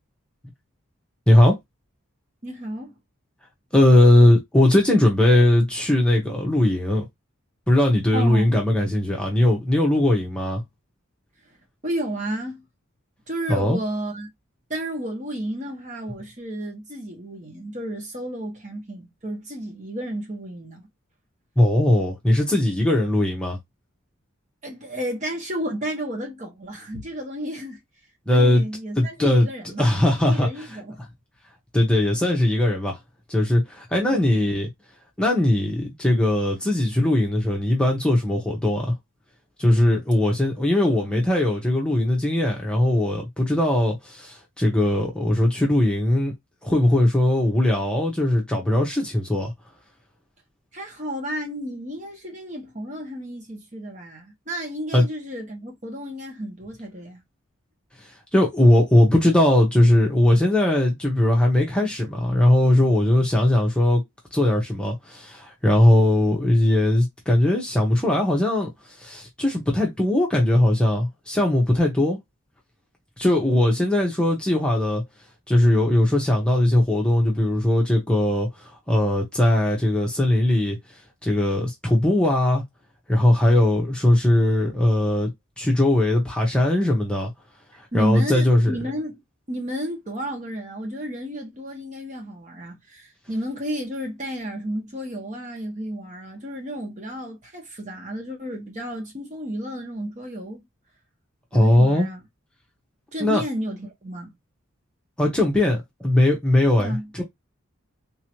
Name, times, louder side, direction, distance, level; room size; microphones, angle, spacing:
voice 1, 1.3-1.6 3.7-7.0 7.7-10.6 13.5-13.8 21.6-23.6 28.3-28.6 29.0-29.5 29.8-30.5 31.7-33.0 33.3-34.7 35.2-38.9 39.6-46.3 46.6-49.5 54.9-55.0 58.3-64.0 64.3-68.7 69.0-72.2 73.2-75.0 75.5-80.8 81.2-82.6 83.1-85.3 85.6-87.3 87.9-88.8 101.5-102.1 103.2-103.4 105.2-107.2, left 1 dB, 5° left, 1.0 m, -19 dB
voice 2, 2.4-2.9 8.1-8.5 11.8-12.6 13.3-14.3 14.7-20.9 24.6-27.8 28.3-29.9 30.3-31.0 34.1-34.5 41.0-41.2 50.7-57.2 87.9-89.2 89.5-100.6 101.5-102.2 103.1-104.3 106.8-107.1, equal, 35° right, 1.4 m, -32 dB
3.7 x 2.9 x 3.0 m
head